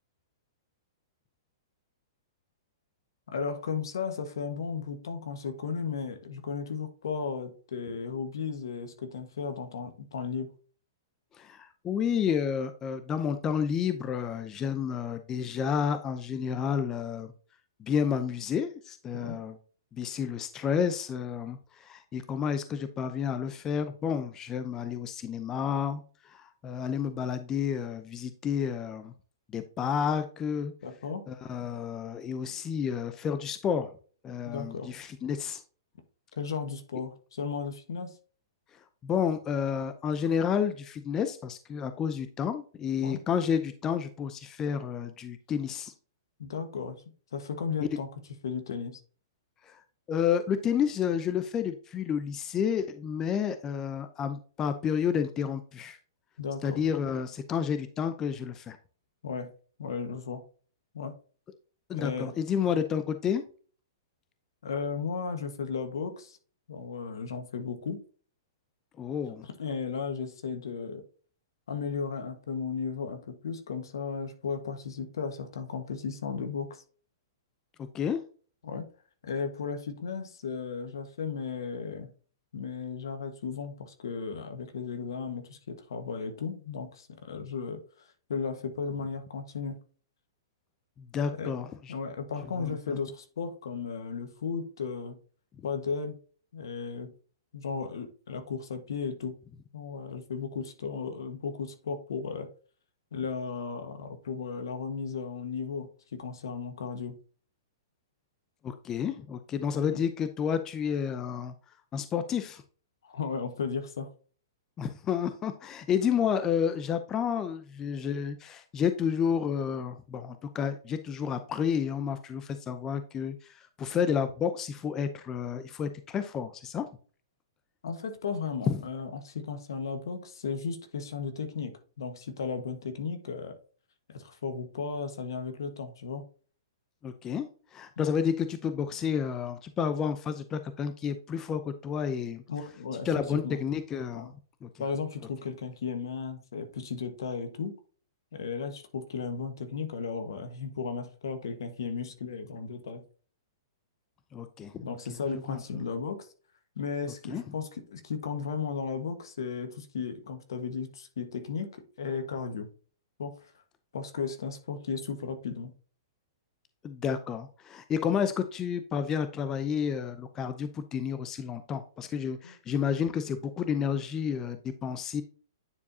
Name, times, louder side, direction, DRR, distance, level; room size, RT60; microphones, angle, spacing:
voice 1, 3.3-10.5 19.1-19.4 30.8-31.2 34.4-34.9 36.4-38.1 43.0-43.2 46.4-47.0 47.3-48.1 48.4-49.0 56.4-56.8 59.2-59.5 59.8-60.4 60.9-61.1 61.9-62.3 64.6-66.4 66.7-68.0 69.4-71.0 71.7-76.8 78.6-78.9 79.2-82.1 82.5-87.8 88.3-89.8 91.4-91.5 91.9-95.2 95.6-96.2 96.5-97.1 97.5-99.4 99.7-102.5 103.1-105.9 106.2-107.2 109.8-110.0 113.0-114.1 127.8-133.6 134.1-136.2 138.0-138.1 142.5-143.6 144.1-144.3 144.8-147.7 148.3-153.0 154.8-156.3 156.8-161.7 162.0-162.7 163.2-163.3 163.9-165.7 172.4-172.5, left 5 dB, 75° left, 7 dB, 1.5 m, -35 dB
voice 2, 11.4-17.3 17.8-19.6 19.9-26.0 26.3-29.1 29.5-30.7 31.3-33.9 34.2-35.6 39.0-45.9 49.7-49.8 50.1-56.0 56.6-58.8 61.9-63.4 69.0-69.4 77.9-78.2 91.0-91.7 92.6-93.0 108.6-111.5 111.9-112.6 114.8-126.9 128.7-128.8 137.0-137.5 137.7-142.4 143.0-144.3 144.6-144.7 154.3-155.0 155.5-155.6 157.3-157.4 166.8-175.2, left 7 dB, 20° left, 10 dB, 0.6 m, -30 dB
9.7 x 4.6 x 2.8 m, 0.39 s
hypercardioid pair, 135°, 2 cm